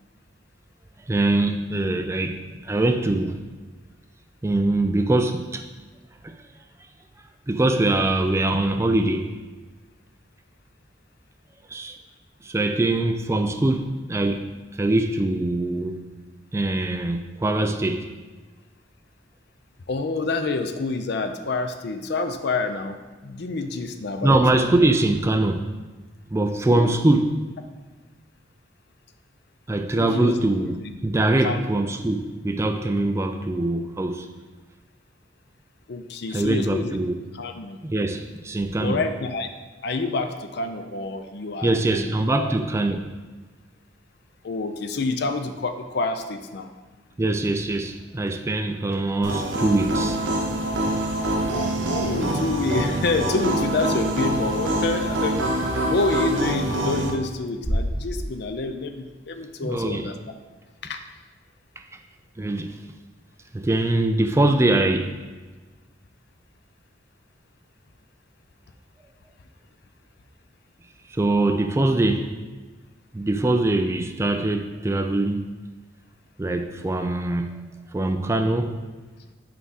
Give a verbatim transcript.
Then uh, like I went to um, because because we are we are on holiday. So I think from school I I reached to um, Kwara State. Oh, that's where your school is at, Kwara State. So how is Kwara now? Give me gist now about No, your my school. school is in Kano, but from school I Okay, your travel school is to in direct Kano. from school without coming back to house. Okay, I so your went school back is in to Kano. yes, it's in But Kano. right now, are you back to Kano or you are Yes, yes, I'm in? back to Kano. Oh, okay, so you travel to Kwa- Kwara State now. Yes, yes, yes. I spent almost two weeks. Oh, two weeks. two weeks without your paper. What were you doing during those two weeks? Now, just now, let, let me let me to also Oh, understand. really? Then the first day I so the first day the first day we started traveling like from from Kano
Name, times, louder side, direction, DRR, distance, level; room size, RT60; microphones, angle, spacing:
voice 1, 1.1-2.4 2.6-3.4 4.4-5.7 6.2-6.4 7.5-9.3 11.7-12.0 12.4-14.4 14.7-16.0 16.5-18.1 24.2-25.7 26.3-27.3 29.7-34.3 36.3-37.1 37.8-39.0 41.6-43.1 47.2-50.2 59.6-60.1 62.4-62.8 63.5-65.2 71.1-72.3 73.1-75.5 76.4-77.5 77.9-78.8, right 2 dB, 15° right, 6 dB, 0.3 m, -23 dB
voice 2, 19.9-24.7 26.7-26.9 30.0-30.4 31.4-31.7 35.9-36.9 37.4-37.8 38.7-39.5 39.8-42.5 44.4-46.7 51.8-55.5 55.9-60.1 60.8-61.0, left 3 dB, 60° left, 7 dB, 0.5 m, -27 dB
sound 1, 49.2-57.1, right 1 dB, 80° right, 0.8 m, -25 dB
sound 2, 57.6-59.7, equal, 20° left, 2.1 m, -30 dB
5.8 x 4.8 x 4.0 m, 1.3 s
head